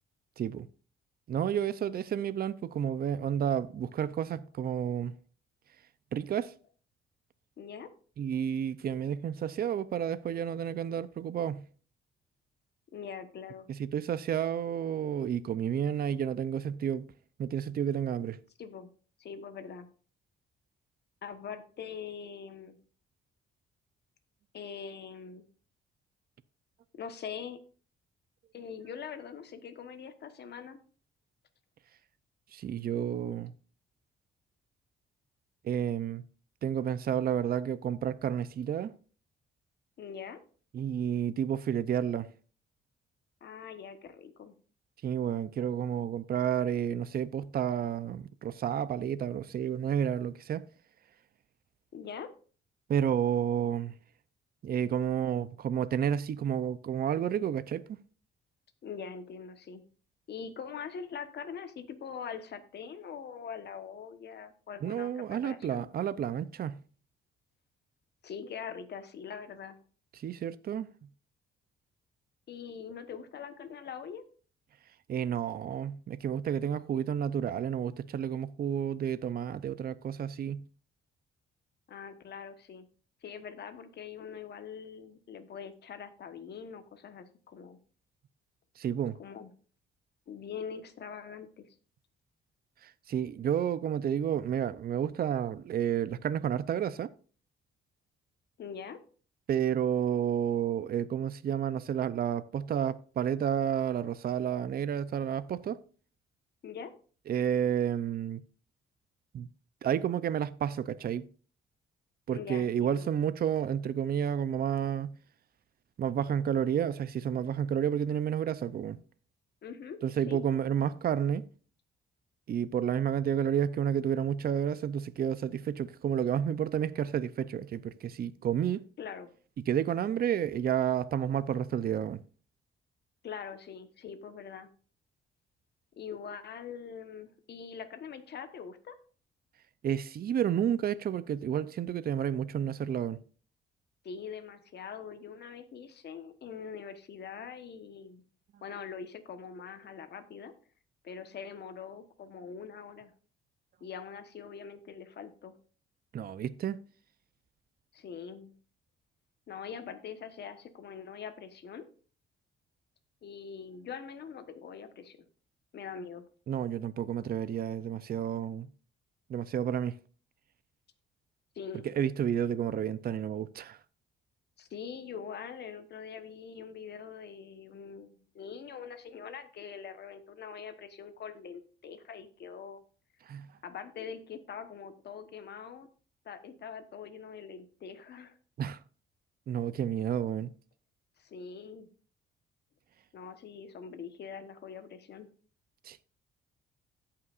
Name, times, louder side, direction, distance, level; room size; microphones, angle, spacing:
voice 1, 0.4-0.7 1.3-5.1 6.1-6.5 8.2-11.6 13.7-17.1 17.4-18.4 32.5-33.5 35.6-36.2 36.6-38.9 40.7-42.3 45.0-50.6 52.9-53.9 54.6-57.9 64.8-66.8 70.2-70.9 75.1-80.6 88.8-89.2 92.8-97.1 99.5-105.8 107.3-108.4 109.3-109.5 109.8-111.3 112.3-115.1 116.0-119.0 120.0-121.5 122.5-128.8 129.7-132.2 139.8-143.2 156.1-156.8 166.5-168.7 169.3-169.9 171.8-173.8 183.3-183.5 188.6-188.8 189.5-190.5 195.8-196.0, right 9 dB, 50° right, 0.6 m, -31 dB
voice 2, 7.6-7.9 12.9-13.7 18.6-18.9 19.2-19.9 21.2-22.8 24.5-25.4 27.0-27.6 28.5-30.8 40.0-40.4 43.4-44.5 51.9-52.3 58.8-59.8 60.3-65.8 68.2-69.8 72.5-74.2 81.9-82.9 83.2-87.8 89.2-89.5 90.3-91.7 98.6-99.0 106.6-106.9 112.3-113.1 119.6-120.0 120.3-120.4 129.0-129.3 133.2-134.7 136.0-139.0 144.0-148.2 148.6-150.5 151.0-153.1 153.8-155.5 157.9-158.5 159.5-161.9 163.2-165.2 165.7-166.2 171.5-171.9 174.6-182.8 183.6-185.9 186.2-188.4 191.2-191.9 193.1-195.3, left 7 dB, 55° left, 1.2 m, -43 dB
16.5 x 5.8 x 2.5 m
cardioid pair, 90°, 20 cm